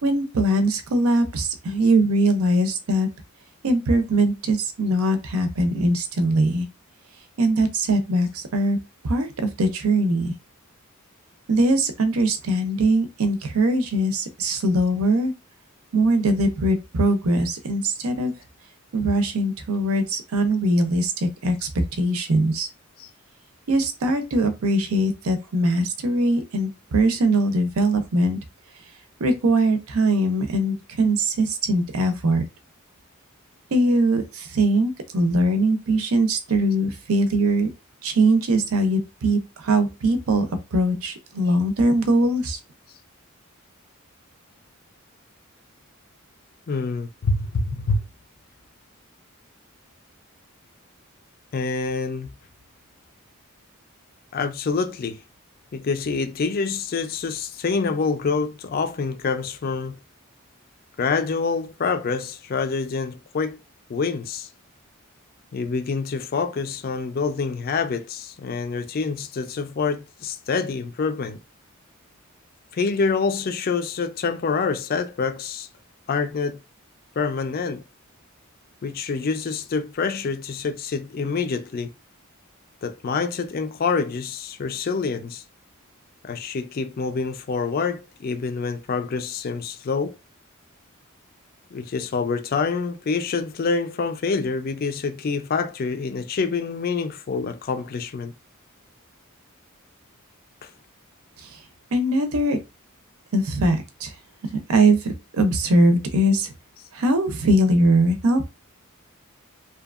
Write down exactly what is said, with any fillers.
When plans collapse, you realize that improvement does not happen instantly, and that setbacks are part of the journey. This understanding encourages slower, more deliberate progress instead of rushing towards unrealistic expectations. You start to appreciate that mastery and personal development require time and consistent effort. Do you think learning patience through failure changes how you pe- how people approach long-term goals? Mm. And absolutely, because it teaches that sustainable growth often comes from gradual progress rather than quick wins. You begin to focus on building habits and routines that support steady improvement. Failure also shows that temporary setbacks are not permanent, which reduces the pressure to succeed immediately. That mindset encourages resilience as you keep moving forward even when progress seems slow, which is over time, patients learn from failure becomes a key factor in achieving meaningful accomplishment. Another effect I've observed is how failure help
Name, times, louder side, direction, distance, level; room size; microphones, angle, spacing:
voice 1, 0.0-3.1 3.6-6.7 7.4-8.8 9.0-10.3 11.5-15.3 15.9-18.3 18.9-22.7 23.7-28.4 29.2-32.4 33.7-37.7 38.0-40.5 40.7-42.6 101.4-101.5 101.9-102.6 103.3-104.1 104.5-106.5 106.9-108.5, right 1 dB, 80° right, 0.6 m, -21 dB
voice 2, 46.7-48.0 51.5-52.3 54.3-55.2 55.7-60.0 61.0-63.6 63.9-64.5 65.5-71.4 72.7-75.7 76.1-76.6 77.2-77.8 78.8-81.9 82.8-85.4 86.2-90.2 91.7-98.3 100.6-100.7, left 4 dB, 45° left, 0.4 m, -26 dB
2.7 x 2.3 x 2.4 m
head